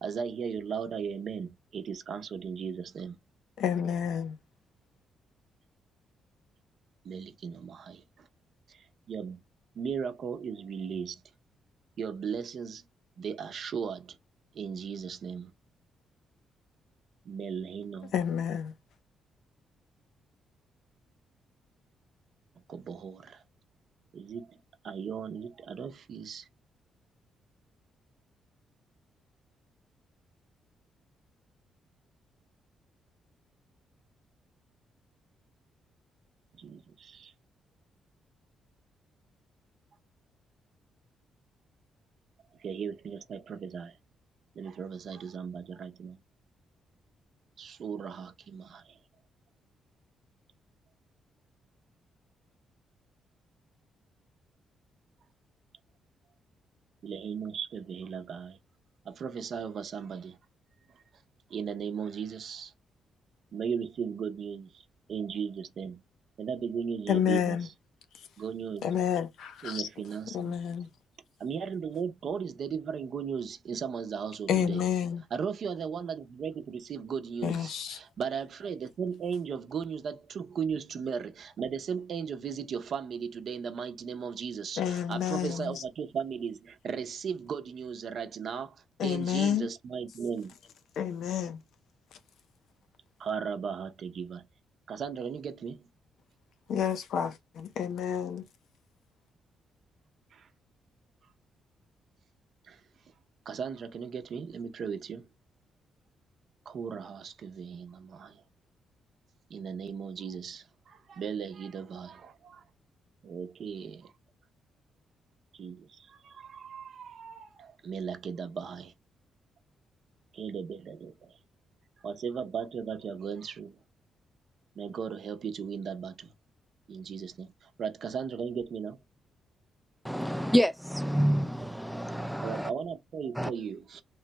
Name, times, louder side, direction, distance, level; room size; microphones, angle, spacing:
voice 1, 0.0-3.2 7.0-8.3 8.7-9.4 9.8-11.2 12.0-12.8 13.2-14.2 14.5-15.5 17.2-18.1 22.7-23.4 24.1-24.6 24.8-26.5 36.5-37.3 42.6-43.9 44.6-46.2 47.6-49.0 57.0-58.6 59.0-60.4 61.5-62.7 63.5-64.8 65.1-66.0 66.4-67.6 68.4-68.9 69.6-70.6 71.4-74.8 75.3-90.5 93.2-94.5 94.9-95.9 100.3-100.5 102.7-102.8 103.5-105.3 106.7-108.4 109.5-112.6 113.2-114.1 115.5-118.9 120.3-121.3 122.0-123.8 124.8-126.3 126.9-129.0 132.4-134.0, right 6 dB, 65° right, 0.6 m, -37 dB
voice 2, 3.6-4.4 18.1-18.7 67.1-67.7 68.8-69.9 70.3-70.9 74.5-75.2 77.4-78.0 84.8-85.8 89.0-89.7 91.0-91.6 96.7-98.4, left 9 dB, 75° left, 0.6 m, -30 dB
voice 3, 130.0-132.7 133.4-133.5, equal, ahead, 0.4 m, -28 dB
3.1 x 2.1 x 2.9 m
cardioid pair, 75°, 0 cm